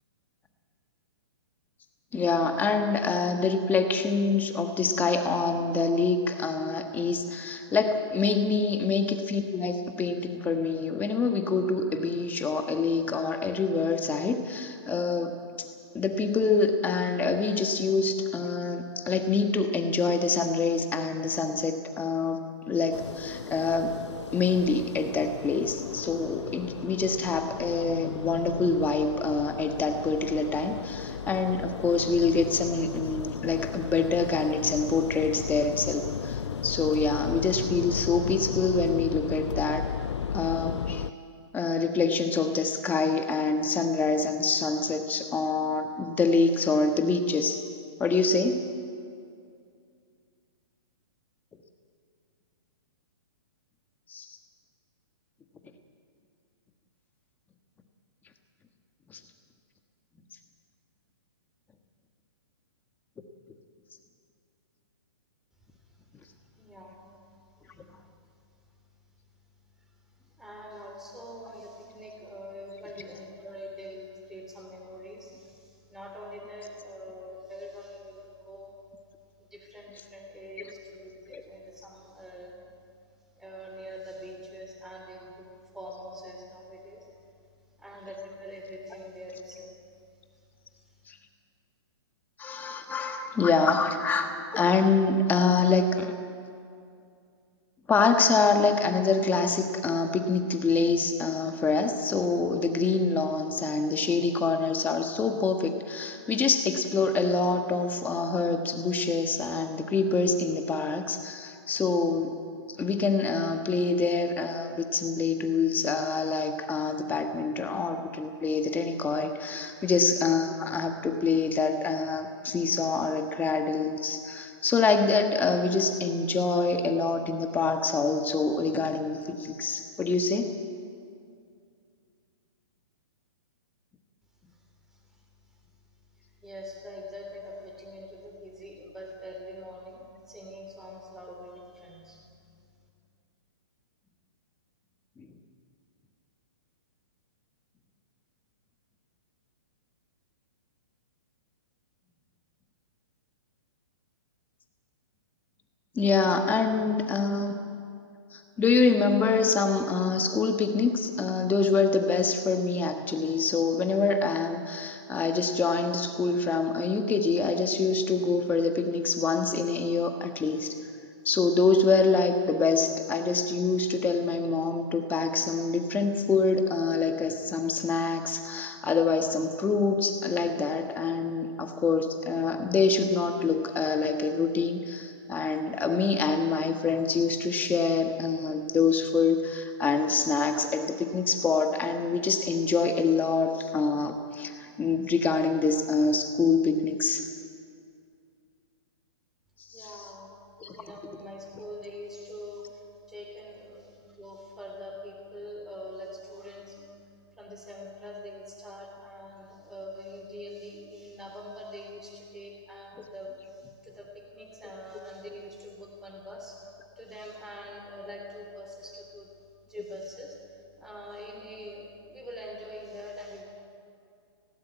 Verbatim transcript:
Yeah, and uh, the reflections of the sky on the lake uh, is like make me make it feel like a painting for me. Whenever we go to a beach or a lake or a river side, uh, the people and uh, we just used uh, like need to enjoy the sunrise and the sunset uh, like uh, mainly at that place. So it, we just have a wonderful vibe uh, at that particular time, and of course we'll get some um, like better candidates and portraits there itself. So yeah, we just feel so peaceful when we look at that uh, uh, reflections of the sky and sunrise and sunsets on the lakes or the beaches. What do you say? Yeah. And also on the picnic, uh, everyone will enjoy. They will create some memories. Not only that, uh, everyone will go different different areas to visit, and some uh, uh, near the beaches, and they will book farmhouses nowadays and uh, prepare everything there itself. Yeah, and uh, like parks are like another classic uh, picnic place uh, for us. So the green lawns and the shady corners are so perfect. We just explore a lot of uh, herbs, bushes, and the creepers in the parks. So we can uh, play there uh, with some play tools uh, like uh, the badminton, or we can play the tennis court. We just uh, have to play that uh, seesaw or like cradles. So like that, uh, we just enjoy a lot in the parks also regarding the picnics. What do you say? Yes, the excitement of getting into the busy but early morning, singing songs loudly with friends. Yeah, and uh, do you remember some uh, school picnics? Uh, those were the best for me actually. So whenever um, I just joined the school from uh, U K G, I just used to go for the picnics once in a year at least. So those were like the best. I just used to tell my mom to pack some different food, uh, like uh, some snacks, otherwise some fruits like that. And of course, uh, they should not look uh, like a routine, and uh, me and my friends used to share uh, those food and snacks at the picnic spot, and we just enjoy a lot uh, regarding this uh, school picnics. Yeah, in uh, my school they used to take and uh, go for the people uh, like students from the seventh class. They will start, and uh, in really in November they used to take uh, to the to the picnics, uh, and they used to book one bus to them, and uh, like two buses to two three buses. Uh, in a, we will enjoy in that, and we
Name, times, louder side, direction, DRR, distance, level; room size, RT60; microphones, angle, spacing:
voice 1, 2.1-15.7 15.9-23.9 24.3-39.9 40.3-41.0 41.5-47.6 48.0-48.6 54.1-54.3 59.1-59.2 81.3-81.4 91.1-91.2 92.4-96.1 97.9-112.4 112.8-130.5 145.2-145.3 155.9-157.6 158.3-170.8 171.2-197.3 199.7-200.1 200.6-200.8, left 4 dB, 10° left, 6 dB, 1.4 m, -26 dB
Car Wash, 22.9-41.1, left 8 dB, 85° left, 0.6 m, -35 dB
voice 2, 66.2-67.0 67.8-67.9 70.3-78.7 79.4-82.7 83.4-85.5 85.7-87.1 87.8-89.8 90.8-90.9 134.5-134.6 134.9-135.0 136.4-142.2 199.7-200.3 200.8-206.9 207.4-216.6 217.0-219.3 219.7-220.4 220.8-223.4, left 1 dB, 5° right, 0 dB, 3.5 m, -44 dB
18.5 x 17.5 x 9.2 m, 2.4 s
hypercardioid pair, 145°, 14 cm